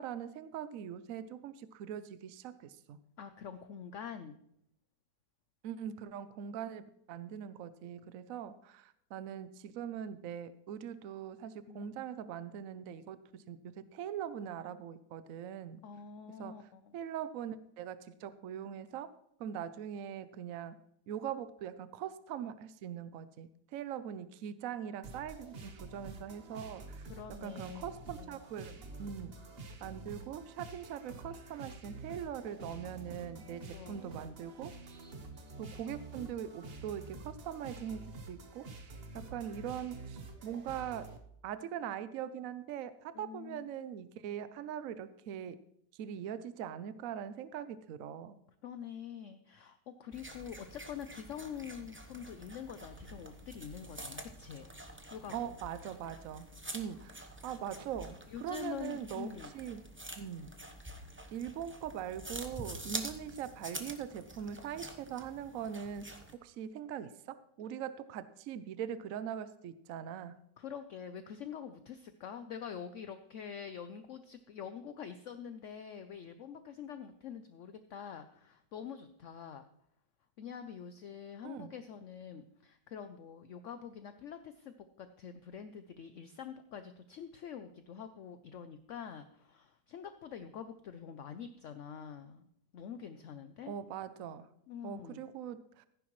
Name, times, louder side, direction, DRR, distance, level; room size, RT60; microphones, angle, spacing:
voice 1, 0.0-3.0 5.6-15.8 16.3-19.1 19.4-20.8 21.1-27.1 27.4-29.4 29.8-34.7 35.6-38.7 39.1-41.1 41.4-45.6 45.9-48.3 55.3-56.5 56.7-59.8 60.2-60.5 61.3-66.1 66.4-70.4 81.4-81.7 93.7-94.5 94.8-95.9, right 9 dB, 65° right, 13 dB, 0.9 m, -42 dB
voice 2, 3.2-4.4 11.7-12.0 15.8-17.0 27.0-27.8 28.2-28.4 33.7-34.3 43.1-43.7 48.6-54.7 55.1-55.5 56.6-57.0 58.3-59.5 70.6-79.7 80.4-92.5 92.7-93.7 94.7-95.3, left 7 dB, 65° left, 10 dB, 0.7 m, -46 dB
sound 1, 25.0-41.2, right 3 dB, 40° right, 1.0 m, -48 dB
sound 2, 50.1-66.3, right 1 dB, 15° right, 0.5 m, -47 dB
15.0 x 9.7 x 3.1 m, 0.74 s
omnidirectional pair, 1.9 m